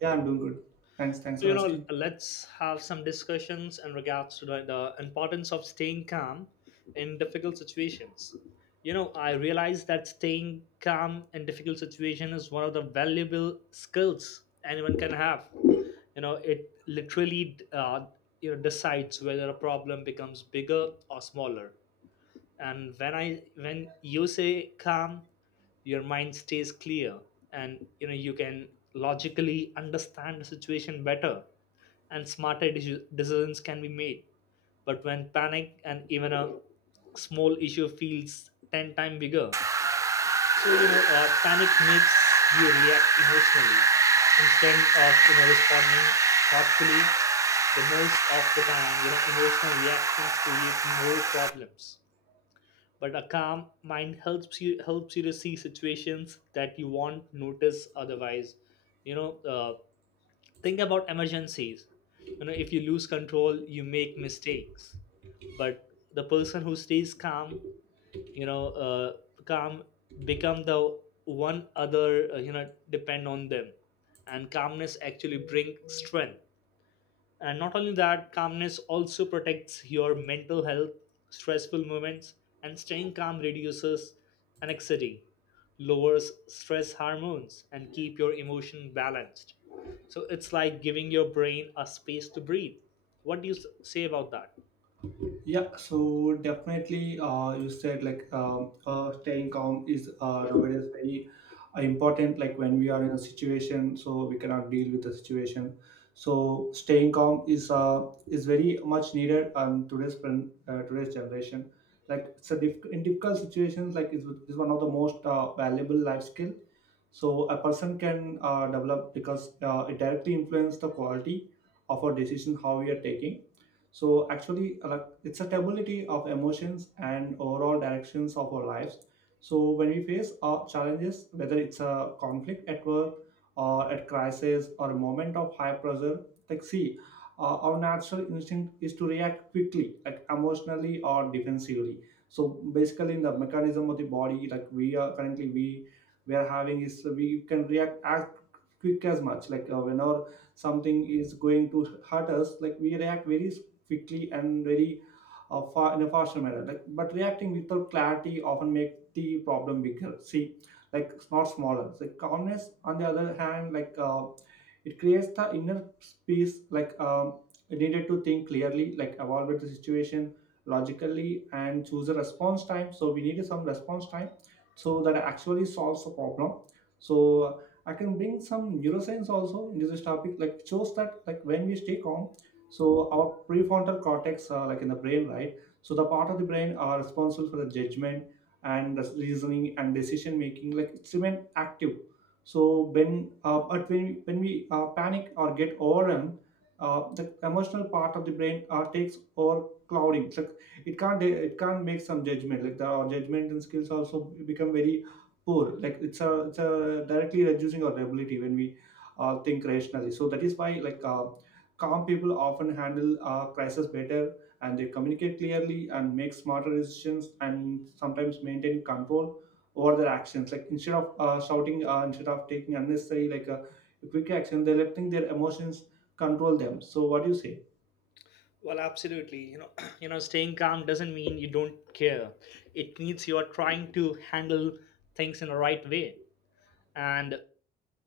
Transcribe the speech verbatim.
Yeah, I'm doing good. Thanks. Thanks So, for you know, asking. let's have some discussions in regards to the, the importance of staying calm in difficult situations. You know, I realize that staying calm in difficult situations is one of the valuable skills anyone can have. You know, it literally uh, you know decides whether a problem becomes bigger or smaller. And when I when you say calm, your mind stays clear, and you know you can logically understand the situation better, and smarter deci- decisions can be made. But when panic and even a small issue feels ten times bigger, so you know uh, panic makes you react emotionally instead of you know responding thoughtfully. The most of the time, you know emotional reactions create more problems, but a calm mind helps you helps you to see situations that you won't notice otherwise. you know uh, think about emergencies. You know if you lose control, you make mistakes, but the person who stays calm, you know uh, calm become the one other uh, you know depend on them. And calmness actually bring strength. And not only that, calmness also protects your mental health. Stressful moments and staying calm reduces anxiety, lowers stress hormones, and keep your emotion balanced. So it's like giving your brain a space to breathe. What do you s- say about that? Yeah, so definitely, uh, you said like um, uh, staying calm is uh, nowadays very uh, important. Like when we are in a situation, so we cannot deal with the situation. So staying calm is uh, is very much needed on today's pen- uh, today's generation. Like it's a diff- in difficult situations, like is is one of the most uh, valuable life skill. So a person can uh, develop because uh, it directly influences the quality of our decision how we are taking. So actually uh, like it's a stability of emotions and overall directions of our lives. So when we face our challenges, whether it's a conflict at work or at crisis or a moment of high pressure, like see uh, our natural instinct is to react quickly, like emotionally or defensively. So basically in the mechanism of the body, like we are currently we we are having is we can react as quick as much, like uh, whenever something is going to hurt us, like we react very quickly and very uh, far in a faster manner, like, but reacting without clarity often makes the problem bigger, see, like it's not smaller. So calmness on the other hand, like uh, it creates the inner space, like um, it needed to think clearly, like evaluate the situation logically and choose a response time. So we need some response time so that actually solves the problem. So I can bring some neuroscience also into this topic, like shows that like when we stay calm, so our prefrontal cortex, uh, like in the brain, right? So the part of the brain are responsible for the judgment and the reasoning and decision making, like it's remain active. So when uh, but when when we uh, panic or get overwhelmed, uh, the emotional part of the brain uh, takes over clouding. It's like it can't it can't make some judgment, like the our judgment and skills also become very poor. Like it's a it's a directly reducing our ability when we uh, think rationally. So that is why like uh, calm people often handle uh, crisis better, and they communicate clearly and make smarter decisions and sometimes maintain control over their actions. Like instead of uh, shouting, uh, instead of taking unnecessary like a quick action, they're letting their emotions control them. So what do you say? Well, absolutely. You know, you know, staying calm doesn't mean you don't care. It means you are trying to handle things in the right way. And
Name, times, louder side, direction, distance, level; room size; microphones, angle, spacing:
voice 1, 0.0-0.5 1.0-1.8 62.2-62.4 64.1-64.2 65.4-65.6 68.1-68.2 89.8-89.9 95.0-111.6 112.1-116.5 117.1-121.4 121.9-123.4 124.0-128.9 129.4-133.1 133.6-136.2 136.5-142.0 142.3-145.8 146.3-148.3 148.8-153.6 153.9-155.0 155.3-158.9 159.2-164.3 165.0-167.3 167.7-170.3 170.7-174.3 174.8-176.5 177.0-177.5 177.9-182.3 182.7-185.5 185.8-188.2 188.6-191.9 192.5-196.3 196.8-199.1 199.4-199.6 199.9-205.2 205.5-211.3 211.8-214.3 214.6-219.3 219.8-223.6 224.1-225.8 226.2-227.6, right 5 dB, 70° right, 1.8 m, -29 dB
voice 2, 1.4-6.5 6.9-8.4 8.8-18.1 18.4-21.7 22.6-25.2 25.9-27.2 27.5-28.7 28.9-31.4 32.1-34.2 34.9-36.6 37.1-38.4 38.7-39.5 40.2-43.9 44.4-46.1 46.5-47.1 47.8-52.0 53.0-58.5 59.1-59.8 60.6-61.8 62.4-64.9 65.6-65.8 66.1-67.6 68.4-69.2 69.5-69.8 70.2-71.0 71.3-73.7 74.3-76.4 77.4-81.0 81.3-82.3 82.6-84.1 84.6-85.2 85.8-92.7 93.2-94.5 100.4-100.7 182.7-182.8 228.6-234.8 235.2-236.1 237.0-237.4, left 12 dB, 75° left, 0.5 m, -31 dB
Wind, 39.5-51.5, right 5 dB, 20° right, 0.3 m, -22 dB
10.5 x 4.8 x 2.4 m
cardioid pair, 110°, 17 cm